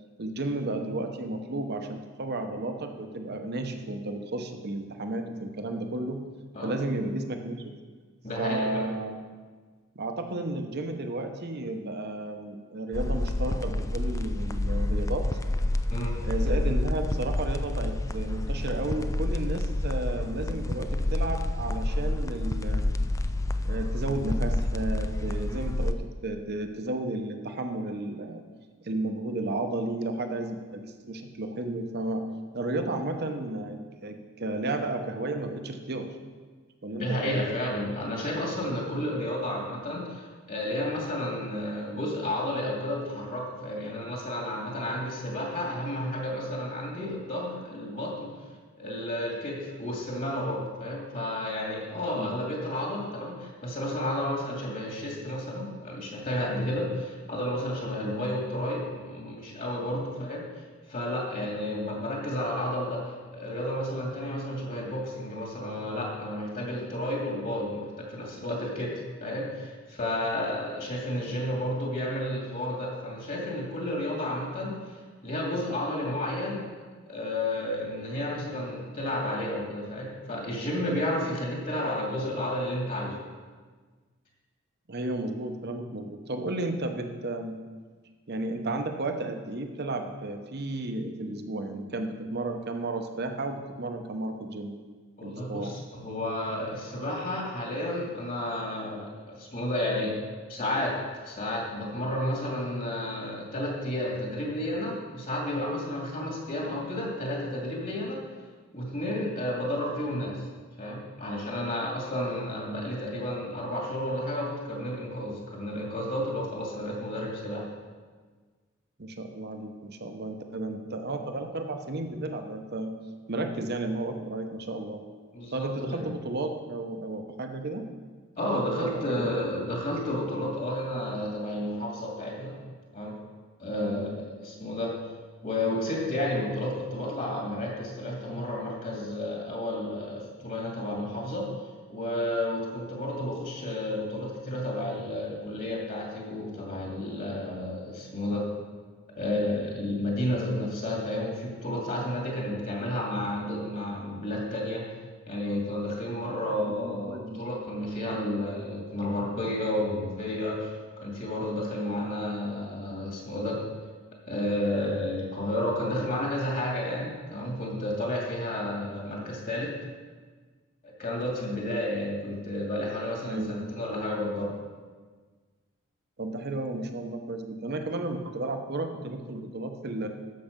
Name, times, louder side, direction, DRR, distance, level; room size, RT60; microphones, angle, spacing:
voice 1, 0.2-6.2 6.6-7.7 8.4-9.2 9.9-15.2 16.2-22.9 23.6-28.4 28.8-32.2 32.5-36.1 36.8-37.4 52.1-52.4 84.9-87.5 88.3-94.8 95.2-95.7 119.0-122.9 123.3-125.0 125.5-127.8 128.7-129.2 133.9-134.2 156.5-157.4 158.0-158.3 173.2-173.7 176.2-180.1, right 2 dB, 50° right, 5 dB, 1.0 m, -33 dB
voice 2, 8.2-8.8 15.9-16.2 36.9-48.3 48.8-60.4 60.9-74.8 75.2-76.6 77.1-83.2 95.2-100.1 100.5-101.0 101.2-108.2 108.7-110.4 110.8-117.7 125.3-126.0 128.4-132.6 132.9-133.1 133.6-135.0 135.4-141.5 141.9-148.5 149.1-154.9 155.3-163.6 164.3-169.7 170.8-174.6, left 1 dB, 40° left, -2 dB, 2.3 m, -31 dB
sound 1, 12.9-25.9, left 1 dB, 15° left, 0.3 m, -28 dB
13.0 x 5.9 x 5.3 m, 1.4 s
head